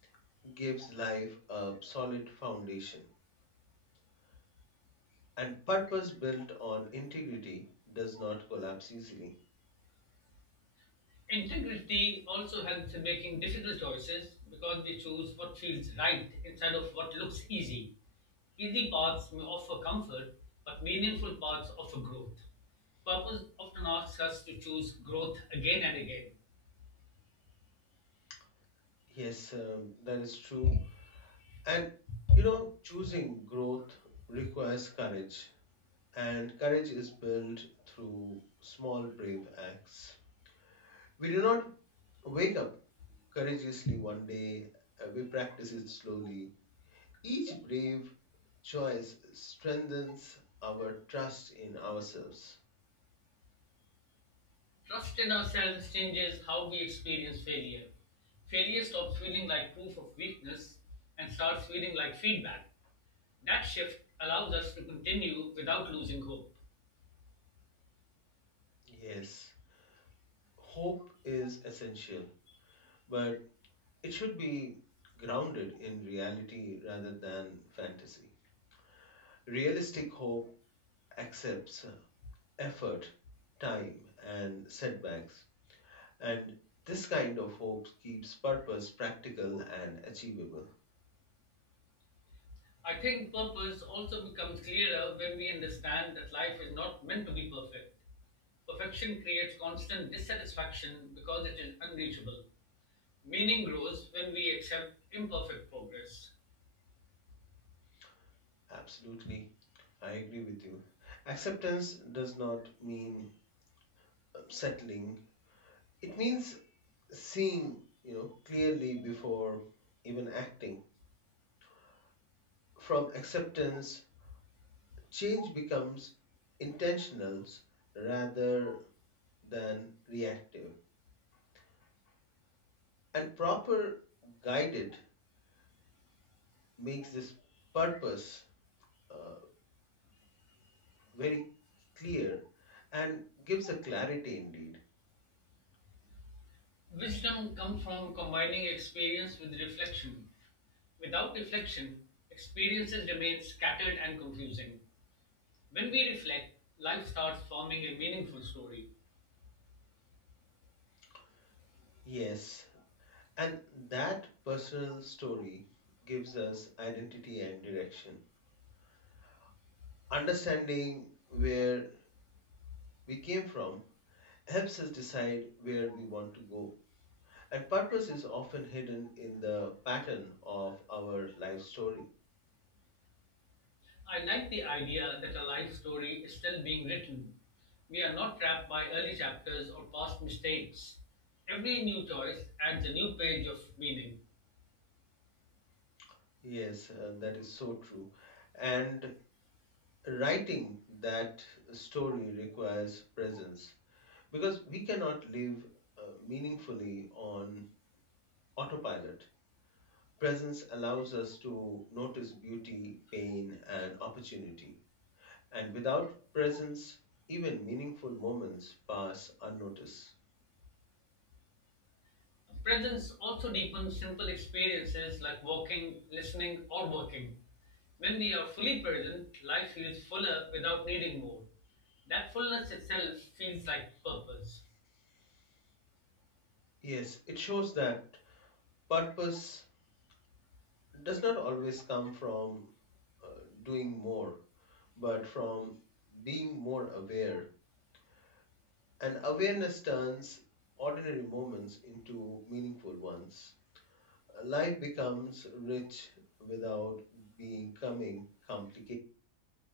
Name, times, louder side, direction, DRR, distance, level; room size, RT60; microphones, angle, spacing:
voice 1, 0.4-3.0 5.4-9.3 29.1-31.9 32.3-34.0 34.3-35.5 36.1-40.1 40.6-41.7 42.2-42.7 43.3-44.7 45.0-46.5 46.9-48.1 48.6-52.6 68.9-69.5 69.9-70.0 70.6-70.9 71.2-72.3 72.7-73.3 74.0-74.7 75.2-78.2 78.9-80.5 81.2-81.9 82.6-83.1 83.6-83.9 84.2-85.4 85.8-86.5 86.9-87.8 88.0-90.7 108.0-108.1 108.7-109.4 110.0-113.3 114.3-115.1 115.6-116.6 117.1-117.8 118.0-119.6 120.0-120.8 121.6-122.0 122.8-124.0 125.1-126.1 126.6-127.6 127.9-128.8 129.4-130.7 133.1-133.9 134.2-135.0 136.8-137.3 137.7-138.4 139.1-139.4 141.1-141.4 142.0-142.4 142.7-144.7 162.1-162.7 163.1-165.6 166.0-168.2 169.2-169.5 170.1-171.0 171.3-171.9 173.1-173.8 174.2-176.7 177.3-182.0 196.4-199.1 200.0-203.7 204.0-205.7 206.0-207.6 208.6-209.1 210.2-214.7 215.2-217.0 217.3-220.1 236.8-238.0 238.3-238.5 238.9-239.6 240.9-242.6 243.2-244.4 244.7-245.7 246.1-247.4 249.0-250.4 250.8-253.5 254.3-256.1 256.4-258.9, left 3 dB, 40° left, 1 dB, 0.5 m, -37 dB
voice 2, 11.3-17.9 18.6-20.3 20.7-22.3 23.1-26.3 30.6-30.8 32.3-32.4 54.9-57.9 58.5-60.7 61.2-62.6 63.4-66.4 92.8-97.8 98.7-102.4 103.2-106.3 128.6-128.7 146.9-150.2 151.0-151.9 152.3-154.8 155.7-156.5 156.8-158.8 184.1-187.3 187.9-190.9 191.5-194.2 222.6-227.3 228.0-231.4 232.1-234.6, left 3 dB, 65° left, 2 dB, 0.8 m, -36 dB
2.5 x 2.5 x 2.4 m, 0.36 s
omnidirectional pair, 1.6 m